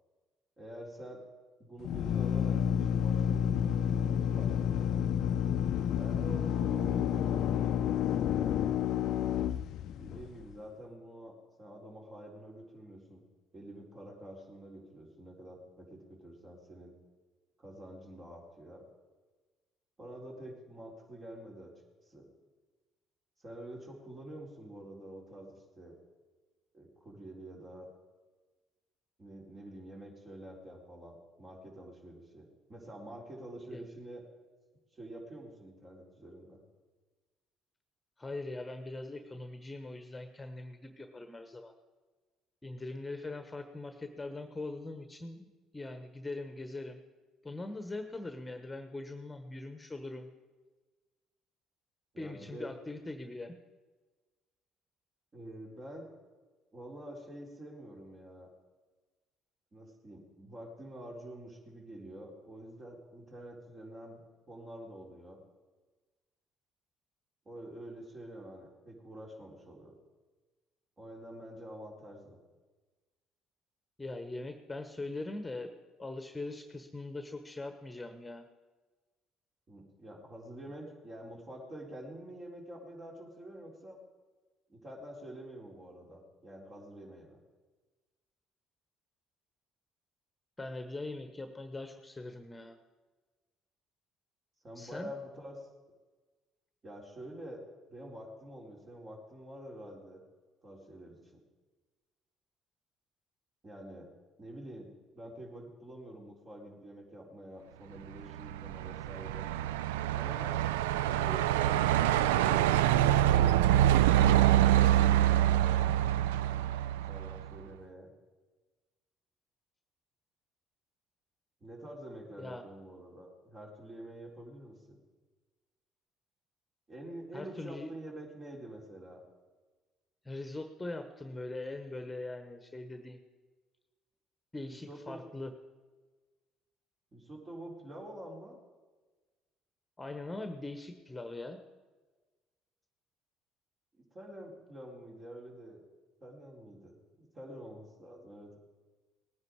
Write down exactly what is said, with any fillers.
Eğer sen bunu göze alarak dediğim gibi zaten bunu sen adama hayrına götürmüyorsun. Belli bir para karşılığında götürüyorsun. Ne kadar paket götürürsen senin kazancın da artıyor. Bana da pek mantıklı gelmedi açıkçası. Sen öyle çok kullanıyor musun bu arada o tarz işte e, kuryeli ya da ne, ne bileyim yemek söylerken falan market alışverişi. Mesela market Ya, alışverişini şey yapıyor musun internet üzerinden? hayır ya, ben biraz ekonomiciyim, o yüzden kendim gidip yaparım her zaman. İndirimleri falan farklı marketlerden kovaladığım için yani giderim gezerim. Bundan da zevk alırım yani, ben gocunmam, yürümüş olurum. Benim Yani için bir de aktivite gibi yani. e, ben vallahi şey sevmiyorum ya. Nasıl diyeyim? Vaktimi harcıyormuş gibi geliyor. O yüzden internet üzerinden fonlar da oluyor. O öyle söylüyorum hani pek uğraşmamış oluyorum. O yüzden bence avantajlı. Ya yemek ben söylerim de alışveriş kısmında çok şey yapmayacağım ya. Hı. Ya hazır yemek yani mutfakta kendin mi yemek yapmayı daha çok seviyorsun yoksa internetten söylemeyi mi bu arada? Yani hazır yemeği mi? Ben evde yemek yapmayı daha çok severim ya. Sen Sen? bayağı bu tarz ya şöyle benim vaktim olmuyor. Senin vaktin var herhalde bu tarz şeyler için. Yani ne bileyim ben pek vakit bulamıyorum mutfağa gidip yemek yapmaya sonra bulaşığı yıkama vesaire. Falan söylemeye. Ne tarz yemekler Ya yapıyorsun bu arada? Her türlü yemeği yapabilir misin? En en her uç türlü yaptığın yemek neydi mesela? risotto yaptım, böyle en böyle yani şey dediğim değişik, Risotto, farklı. risotto bu pilav olan mı? Aynen, ama bir değişik pilav ya. İtalyan pilavı mıydı ya? Öyle de İtalyan mıydı? İtalyan olması lazım evet.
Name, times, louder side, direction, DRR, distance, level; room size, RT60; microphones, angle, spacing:
voice 1, 0.6-1.2 1.6-5.3 6.0-8.7 10.0-11.3 11.6-13.2 13.5-17.0 17.6-18.8 20.0-21.7 22.1-22.3 23.4-26.0 26.7-27.9 29.2-34.2 34.9-36.6 52.1-52.7 55.3-56.1 56.7-58.5 59.7-65.4 67.5-69.9 71.0-72.4 79.7-84.0 84.7-87.4 94.6-95.7 96.8-97.6 97.9-100.2 100.6-101.4 103.6-104.1 104.4-109.5 110.1-110.6 117.1-118.1 121.6-125.0 126.9-129.2 134.9-135.2 137.1-138.6 143.9-145.8 146.2-148.6, right 1 dB, 35° right, -1 dB, 4.2 m, -47 dB
Drill, 1.8-10.4, left 9 dB, 65° left, 0.5 m, -30 dB
voice 2, 38.2-41.7 42.6-47.0 47.4-50.3 52.2-53.5 74.0-75.7 76.0-78.5 90.6-92.8 94.8-95.1 122.4-122.6 127.3-127.9 130.2-133.2 134.5-135.5 140.0-141.6, left 2 dB, 15° left, 7 dB, 1.3 m, -41 dB
Truck, 108.2-117.5, right 12 dB, 85° right, 0.3 m, -26 dB
19.0 x 9.7 x 4.8 m, 1.3 s
hypercardioid pair, 60°, 0 cm